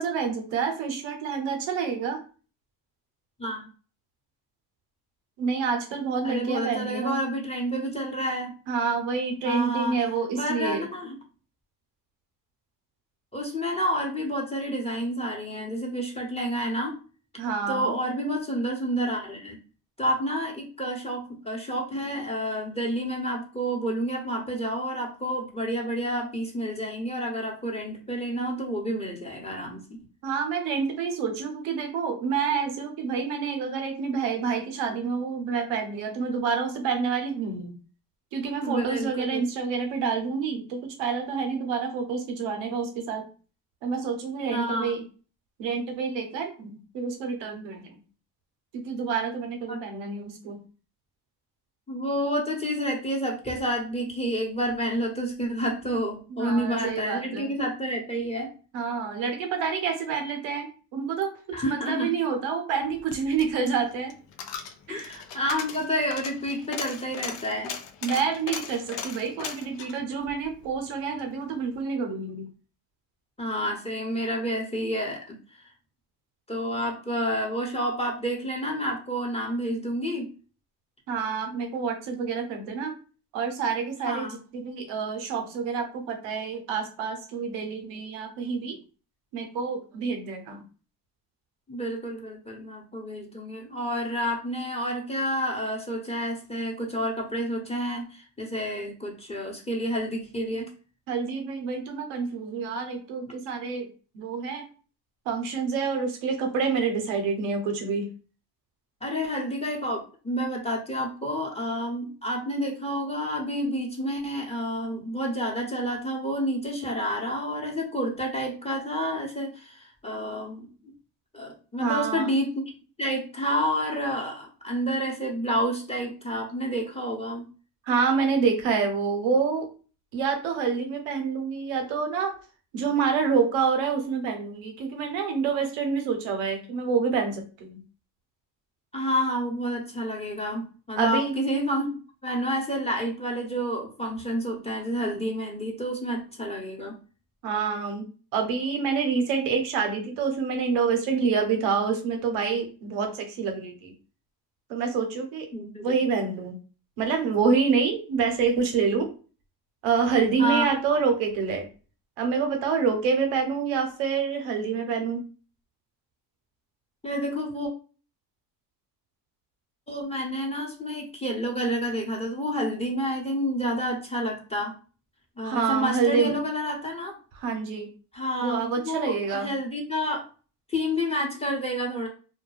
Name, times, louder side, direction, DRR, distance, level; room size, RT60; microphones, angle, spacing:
voice 1, 0.0-2.2 5.4-7.2 8.7-10.8 17.4-18.0 30.2-37.7 38.3-43.2 43.8-45.0 45.6-47.9 48.7-50.6 56.3-57.5 58.7-61.3 61.6-64.1 64.9-65.1 68.0-72.5 81.1-82.9 83.3-84.3 84.5-88.8 89.3-90.6 101.1-103.9 104.1-104.6 105.3-108.1 121.8-122.3 127.9-129.7 130.1-132.3 132.7-137.8 141.0-141.3 147.4-148.0 148.3-153.9 154.7-155.5 155.8-156.6 157.0-159.1 159.8-161.7 162.2-165.2 175.4-176.3 177.4-177.9 178.4-179.5, right 5 dB, 85° right, 4 dB, 0.7 m, -27 dB
voice 2, 6.2-8.5 9.4-10.0 10.4-11.2 13.3-16.9 17.7-19.6 20.0-29.8 38.6-39.4 44.5-45.0 49.7-49.8 51.9-58.5 61.5-62.1 64.9-67.7 73.4-75.6 76.5-80.3 84.0-84.4 91.7-100.7 109.0-120.7 121.3-127.4 138.9-147.0 155.5-155.9 160.4-160.8 167.0-167.7 169.9-174.7 175.4-177.2 178.1-180.2 180.7-182.1, equal, 15° left, 0 dB, 0.9 m, -29 dB
Coin (dropping), 62.9-71.3 71.7-71.8, left 7 dB, 75° left, 0.5 m, -38 dB
2.2 x 2.1 x 3.1 m, 0.37 s
supercardioid pair, 65°, 44 cm